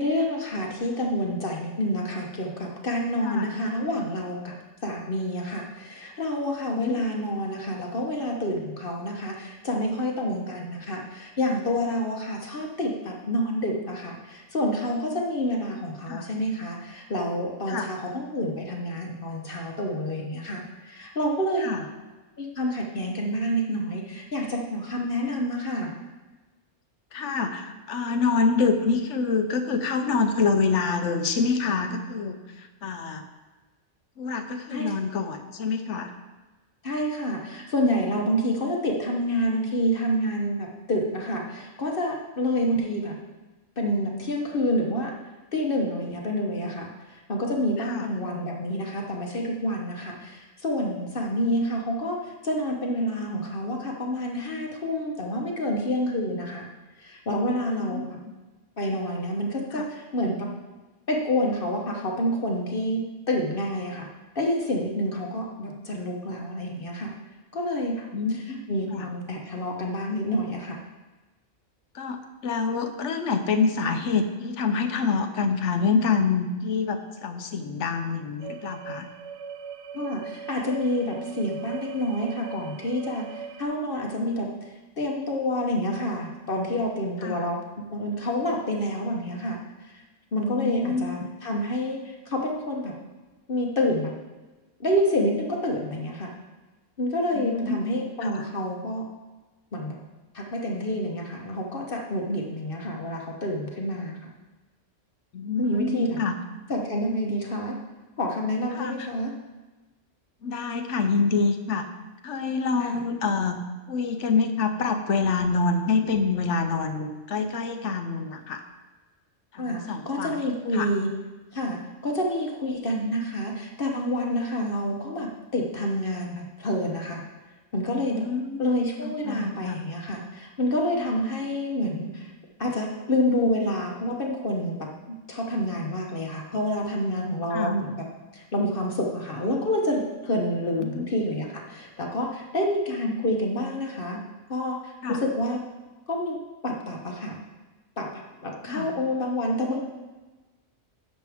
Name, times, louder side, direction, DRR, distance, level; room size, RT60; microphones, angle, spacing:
voice 1, 0.0-4.5 4.8-21.7 22.4-25.9 34.7-34.9 36.8-43.1 43.8-45.1 45.5-56.7 57.0-58.2 58.8-60.5 61.1-64.1 64.3-67.1 67.5-68.1 68.7-70.8 79.9-84.5 85.0-87.6 87.9-90.0 90.3-92.9 93.5-94.1 94.8-96.3 97.0-99.0 99.7-100.0 100.3-104.2 105.6-106.2 106.7-107.7 108.2-109.3 112.8-113.0 119.6-121.1 121.5-127.2 127.7-128.3 128.6-132.3 132.6-134.8 135.3-138.0 138.3-144.2 144.5-145.6 146.1-146.4 146.6-147.4 148.0-149.8, equal, 50° left, 0 dB, 1.2 m, -28 dB
voice 2, 27.1-33.2 34.2-36.1 47.8-48.1 57.8-58.0 59.7-59.9 68.1-68.6 68.9-69.1 71.9-79.1 87.2-87.4 90.5-91.3 97.3-97.8 98.2-98.5 105.3-106.3 108.7-109.1 110.4-111.8 112.2-113.6 113.9-118.6 119.5-120.4 120.7-120.9 128.1-128.6 129.0-129.8 137.5-137.7 140.8-141.0 145.0-145.2 148.6-148.9, left 4 dB, 75° left, 7 dB, 1.1 m, -26 dB
sound 1, 78.4-83.6, right 6 dB, 70° right, 0.9 m, -40 dB
10.5 x 6.7 x 3.5 m, 1.2 s
omnidirectional pair, 1.2 m